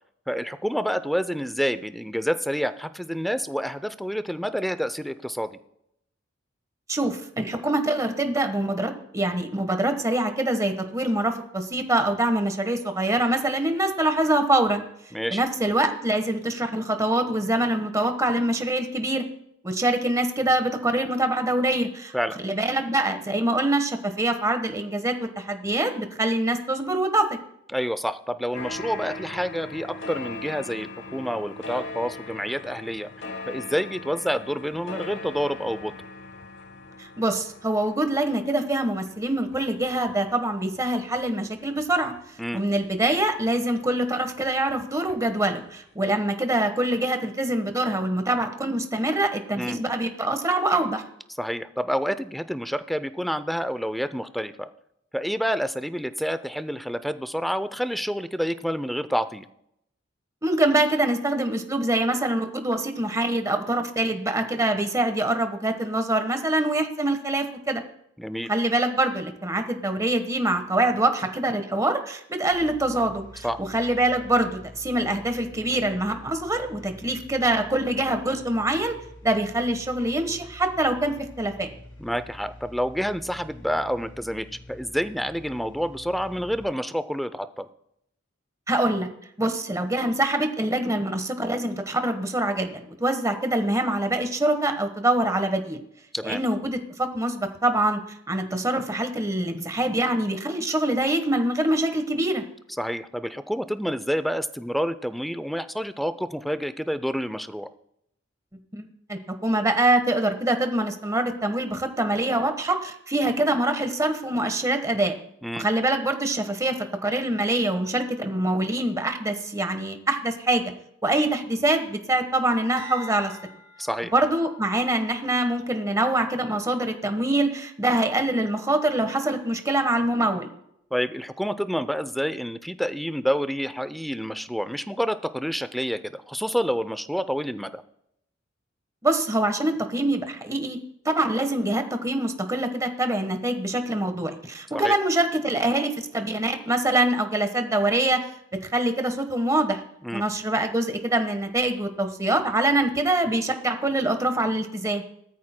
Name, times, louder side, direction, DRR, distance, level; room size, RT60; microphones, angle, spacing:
voice 1, 0.3-5.5 15.1-15.4 22.1-22.4 27.7-33.1 33.5-35.9 42.4-42.6 49.5-49.8 51.4-54.7 55.1-59.5 68.2-68.5 73.4-73.6 82.0-87.7 96.1-96.4 102.8-107.7 115.4-115.7 123.8-124.1 130.9-137.8 144.7-145.0 150.0-150.2, equal, ahead, 12 dB, 0.5 m, -28 dB
voice 2, 6.9-14.8 15.3-19.2 19.6-22.1 22.4-27.3 37.0-42.1 42.5-51.0 60.4-67.8 68.5-73.4 73.7-78.9 79.2-81.7 88.7-89.1 89.4-95.8 96.2-98.0 98.3-102.4 108.7-115.1 115.6-120.6 121.0-123.3 124.1-130.5 139.0-140.8 141.0-148.2 148.7-149.8 150.1-155.0, right 1 dB, 15° right, 7 dB, 1.2 m, -24 dB
sound 1, 28.5-43.7 44.0-45.4 45.7-45.8, left 3 dB, 60° left, 1.1 m, -40 dB
sound 2, 72.5-86.6, left 1 dB, 20° left, 4.0 m, -47 dB
sound 3, 122.8-127.2 127.8-128.2, left 1 dB, 70° right, 2.9 m, -47 dB
20.0 x 13.5 x 2.2 m, 0.75 s
head